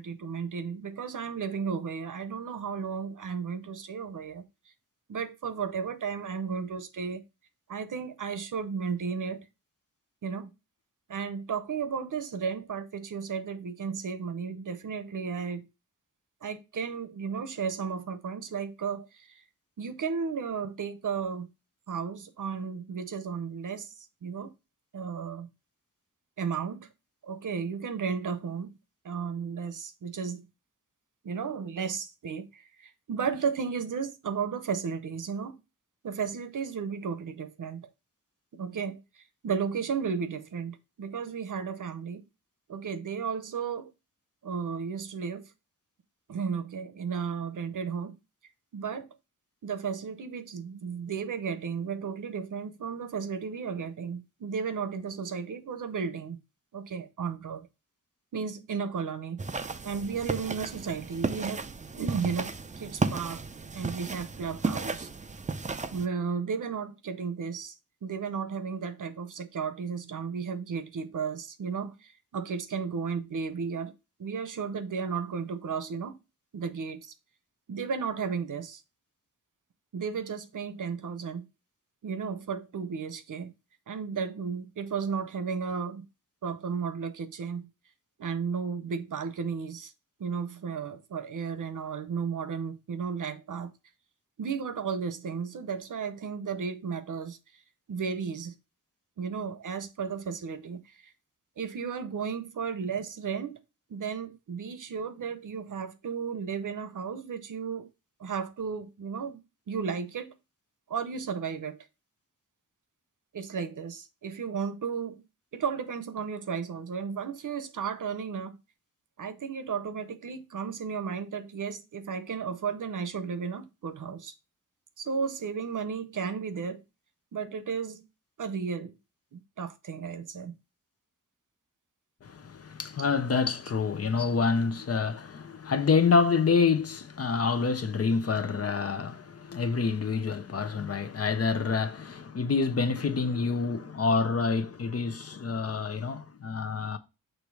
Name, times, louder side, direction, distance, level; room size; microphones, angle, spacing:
voice 1, 0.0-4.4 5.1-7.2 7.7-9.5 10.2-10.5 11.1-15.7 16.4-19.4 19.8-21.5 21.9-23.9 24.2-24.5 24.9-25.5 26.4-26.9 27.2-28.7 29.0-30.5 31.2-35.6 36.0-37.9 38.5-42.2 42.7-43.9 44.4-45.5 46.3-48.2 48.7-49.1 49.6-56.4 56.7-57.7 58.3-59.4 59.8-61.7 61.9-63.4 63.7-65.1 65.9-67.7 68.0-73.9 74.2-76.2 76.5-77.1 77.7-78.8 79.9-81.5 82.0-83.5 83.9-86.1 86.4-87.7 88.2-89.9 90.2-93.7 94.4-97.4 97.9-98.5 99.2-101.1 101.6-103.6 103.9-107.9 108.2-109.4 109.7-110.3 110.9-111.9 113.3-115.2 115.5-118.6 119.2-124.3 125.0-126.8 127.3-128.0 128.4-129.0 129.3-130.5, right 6 dB, 65° right, 0.8 m, -34 dB
sound 1, 59.4-66.1, right 4 dB, 20° right, 0.5 m, -34 dB
voice 2, 132.2-147.0, left 5 dB, 45° left, 0.7 m, -27 dB
6.5 x 3.1 x 4.7 m
wide cardioid pair, 125°, 34 cm